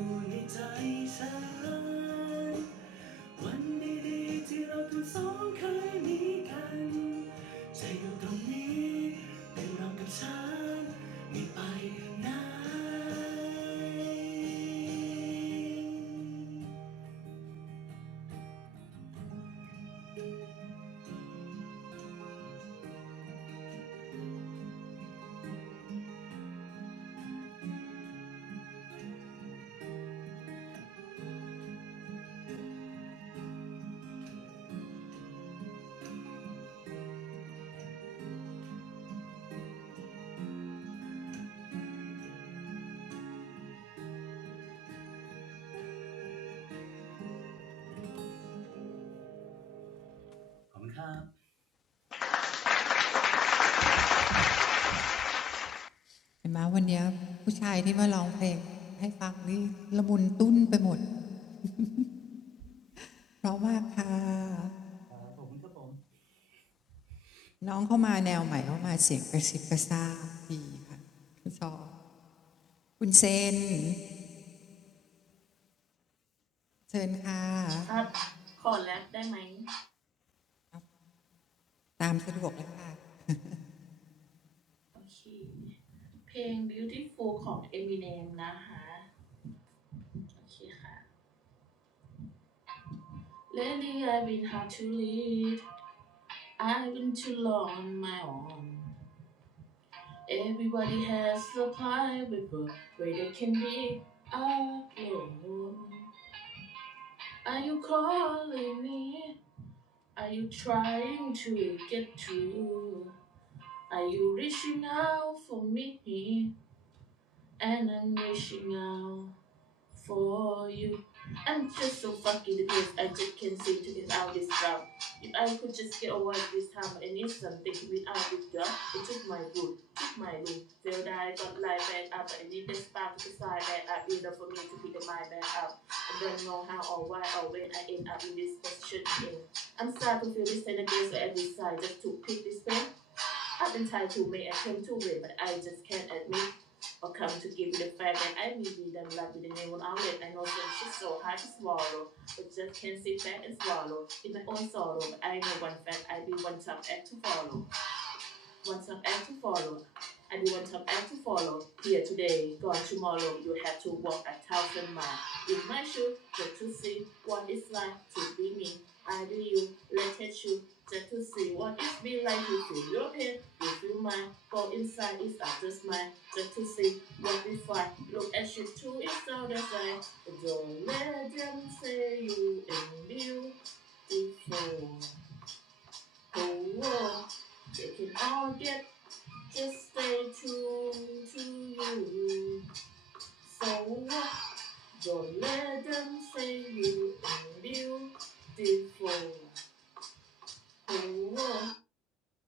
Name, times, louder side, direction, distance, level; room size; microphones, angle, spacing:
voice 1, 0.0-51.2 54.8-54.9 65.1-66.0 66.5-66.6 67.2-67.5, right 6 dB, 80° right, 1.9 m, -40 dB
voice 2, 52.1-55.9 56.4-62.4 63.0-63.1 63.4-65.4 67.6-71.0 71.6-72.0 73.0-74.8 76.9-77.9 82.0-83.9, left 7 dB, 40° left, 0.8 m, -30 dB
voice 3, 77.6-79.8 84.9-85.8 86.3-89.1 89.9-90.2 90.5-91.0 92.2-92.3 92.7-99.0 99.9-109.4 110.2-113.2 113.6-116.5 117.6-119.4 120.0-201.7, right 6 dB, 55° right, 4.6 m, -36 dB
14.5 x 6.3 x 2.6 m
supercardioid pair, 105°, 0 cm